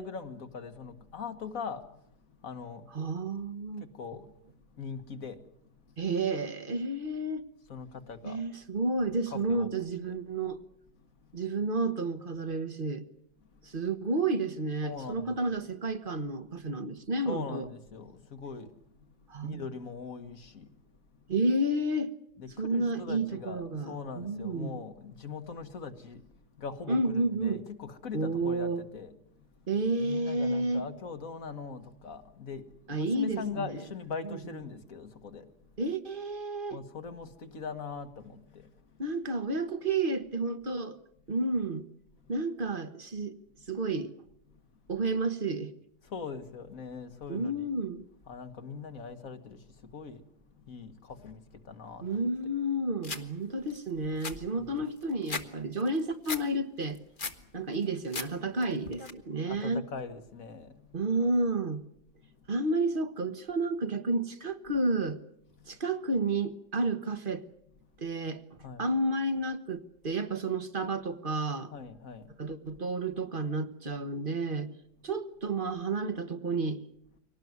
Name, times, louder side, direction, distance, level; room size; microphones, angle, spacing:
voice 1, 0.0-2.0 2.3-3.0 3.8-4.3 4.7-6.0 7.7-8.4 9.3-9.7 11.0-11.3 13.6-13.7 14.8-15.6 17.3-19.1 19.4-20.8 22.4-29.5 30.0-35.7 36.7-39.0 43.6-43.7 44.5-44.6 46.0-47.7 48.3-52.1 54.6-54.9 59.5-61.0 62.2-62.3 65.6-65.8 68.6-68.9 71.7-72.4, left 5 dB, 60° left, 2.1 m, -42 dB
voice 2, 2.9-3.9 6.0-7.4 8.2-10.6 11.3-13.0 13.6-17.7 19.3-19.6 21.3-22.1 22.6-24.8 26.9-27.6 28.1-28.8 29.7-30.9 32.9-33.7 34.2-34.4 35.8-36.8 39.0-41.0 41.3-41.9 42.3-43.4 43.7-44.1 44.9-45.7 47.3-48.0 52.0-57.0 57.5-59.8 60.9-61.8 62.5-65.2 65.7-67.4 68.0-68.4 68.8-71.7 72.4-74.7 75.0-76.8, right 2 dB, 35° right, 1.4 m, -31 dB
sound 1, 53.0-53.2 53.7-53.8 54.0-55.5 55.8-56.4 56.8-57.4 57.8-58.3 58.6-59.1, left 4 dB, 35° left, 1.5 m, -37 dB
24.0 x 18.5 x 9.5 m
omnidirectional pair, 1.7 m